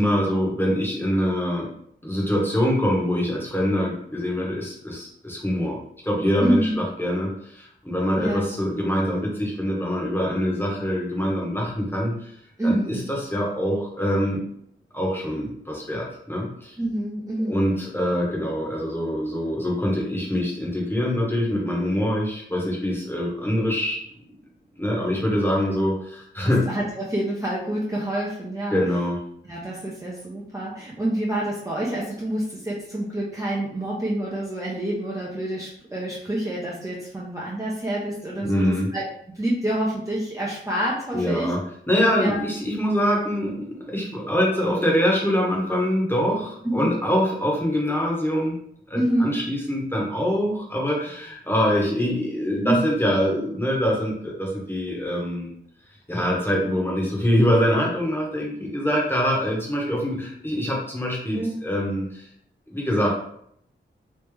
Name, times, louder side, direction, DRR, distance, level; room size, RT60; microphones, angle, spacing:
voice 1, 0.0-1.7 2.0-12.3 12.6-14.4 14.9-16.8 17.4-24.0 24.8-26.7 28.7-29.2 38.4-38.9 41.1-41.6 41.9-48.6 48.9-55.5 56.1-62.3 62.7-63.1, equal, 10° left, -3 dB, 1.1 m, -24 dB
voice 2, 6.4-6.8 8.2-8.5 12.6-13.1 16.8-17.6 25.0-25.2 26.6-28.8 29.4-39.0 39.3-41.5 42.2-42.4 46.8-47.0 48.9-49.4 52.6-52.8 61.3-61.6, right 1 dB, 15° right, -5 dB, 0.7 m, -27 dB
3.2 x 2.9 x 3.4 m, 0.68 s
wide cardioid pair, 105°, 20 cm